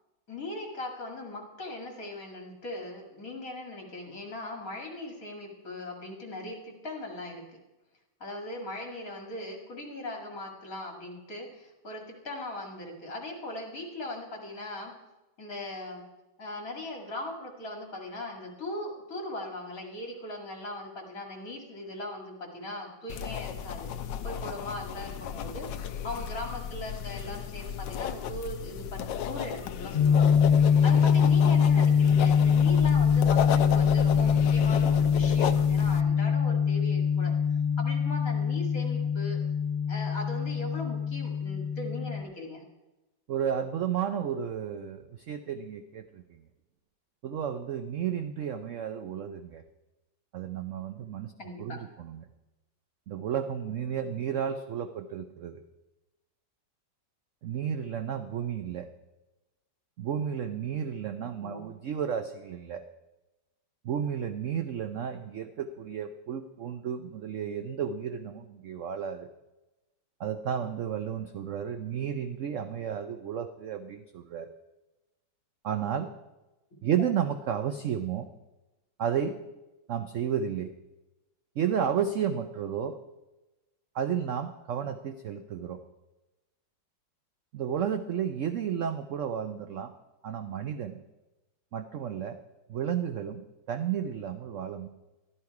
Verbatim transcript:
நீரை காக்க வந்து மக்கள் என்ன செய்ய வேண்டும்ன்ட்டு நீங்க என்ன நினைக்கிறீங்க? ஏன்னா, மழைநீர் சேமிப்பு அப்டின்ட்டு நெறைய திட்டங்கள்லாம் இருக்கு. அதாவது மழைநீர வந்து குடிநீராக மாத்தலாம் அப்டின்ட்டு ஒரு திட்டம்லாம் வந்திருக்கு. அதேபோல வீட்ல வந்து பார்த்தீங்கன்னா, இந்த அ நெறைய கிராமப்புறத்துல வந்து பார்த்தீங்கன்னா, இந்த தூ தூர் வாருவாங்கல்ல. ஏரி, குளங்கள்லாம் வந்து பார்த்தீங்கன்னா, அந்த நீர் இதெல்லாம் வந்து பார்த்தீங்கன்னா, தூய்மையா இருக்காது. குப்பை கூளமா அதெல்லாம் இருக்கும்போது, அவங்க கிராமத்துல இருக்க எல்லாரும் சேர்ந்து பார்த்தீங்கன்னா, அந்த தூர் இது பண்ற தூர் எடுக்கிறதுலாம் சொல்லுவாங்க. அத பத்தி நீங்க என்ன நினைக்கிறீங்க? இந்த நீர்லாம் வந்து மக்களுக்கு வந்து ரொம்ப முக்கியமான ஒரு விஷயம். ஏன்னா, அன்றாட ஒரு தேவை கூட. அப்படி இருக்கும்போது அந்த நீர் சேமிப்பு, அ அது வந்து எவ்வளோ முக்கியம்ன்ட்டு நீங்க நினைக்கிறீங்க? ஒரு அற்புதமான ஒரு விஷயத்தை நீங்க கேட்டிருக்கீங்க. பொதுவா வந்து நீரின்றி அமையாது உலகுங்க. அத நம்ம வந்து மனுஷன் கண்டிப்பா. புரிஞ்சுக்கணுங்க. இந்த உலகம் நீர் நீரால் சூழப்பட்டிருக்கிறது. நீர் இல்லன்னா பூமி இல்ல. பூமியில நீர் இல்லன்னா ம ஜீவராசிகள் இல்ல. பூமியில நீர் இல்லன்னா இங்க இருக்கக்கூடிய புல், பூண்டு முதலிய எந்த உயிரினமும் இங்கே வாழாது. அதத்தான் வந்து வள்ளுவன் சொல்றாரு, "நீரின்றி அமையாது உலகு" அப்படின்னு சொல்றாரு. ஆனால் எது நமக்கு அவசியமோ அதை நாம் செய்வதில்லை. எது அவசியமற்றதோ அதில் நாம் கவனத்தை செலுத்துகிறோம். இந்த உலகத்தில எது இல்லாம கூட வாழ்ந்துரலாம். ஆனா மனிதன் மட்டுமல்ல, விலங்குகளும் தண்ணீர் இல்லாமல் வாழ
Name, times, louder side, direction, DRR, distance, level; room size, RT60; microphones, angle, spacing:
voice 1, 0.3-7.4 8.2-14.9 15.4-16.0 16.4-23.9 24.2-37.3 37.8-39.4 39.9-42.6 51.4-51.8 61.4-61.6 76.9-77.1, left 1 dB, 50° left, 1 dB, 2.5 m, -39 dB
sound 1, 23.1-36.0, left 9 dB, 90° left, 1.4 m, -34 dB
sound 2, 29.9-42.2, left 7 dB, 30° left, 1.0 m, -23 dB
voice 2, 43.3-46.2 47.2-49.6 50.3-51.3 51.6-52.2 53.1-55.7 57.4-58.9 60.0-62.9 63.8-69.3 70.2-74.5 75.6-76.1 76.8-78.3 79.0-79.4 79.9-80.7 81.6-83.0 83.9-85.8 87.5-89.9 90.2-91.0 91.7-92.4 92.7-94.9, right 8 dB, 70° right, 9 dB, 0.7 m, -32 dB
12.5 x 11.5 x 4.7 m, 1.0 s
omnidirectional pair, 1.9 m